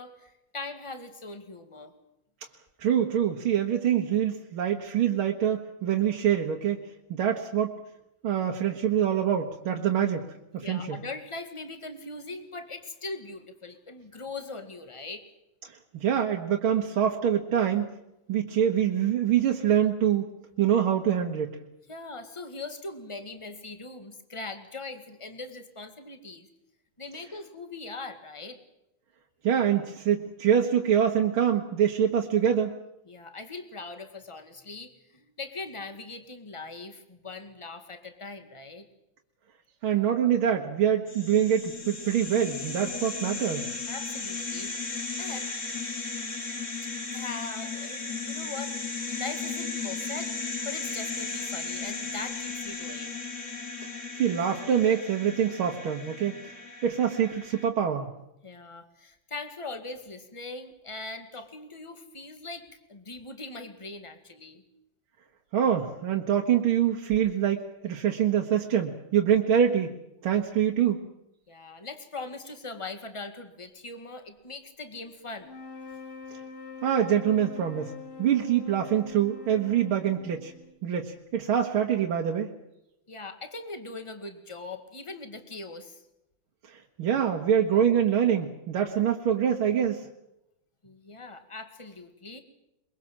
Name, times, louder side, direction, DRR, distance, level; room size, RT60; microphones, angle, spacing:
voice 1, 0.0-1.9 10.6-15.2 21.9-26.5 27.0-28.6 33.1-38.9 43.9-44.7 45.2-45.5 47.1-50.3 50.6-53.2 58.4-64.6 71.5-75.5 83.1-86.0 90.8-92.4, left 3 dB, 15° left, 8 dB, 2.0 m, -41 dB
voice 2, 2.8-6.8 7.1-7.8 8.2-10.3 10.5-11.0 15.7-17.9 18.3-20.3 20.6-21.6 29.4-32.8 39.8-43.7 53.8-58.1 65.5-69.9 70.2-71.0 76.8-77.9 78.2-80.5 80.8-82.5 86.6-90.1, right 9 dB, 85° right, 2 dB, 2.3 m, -25 dB
sound 1, 41.1-57.7, left 4 dB, 35° left, 2.7 m, -36 dB
sound 2, 75.4-80.8, left 5 dB, 90° left, 2.8 m, -44 dB
23.0 x 22.5 x 7.5 m, 0.87 s
omnidirectional pair, 2.3 m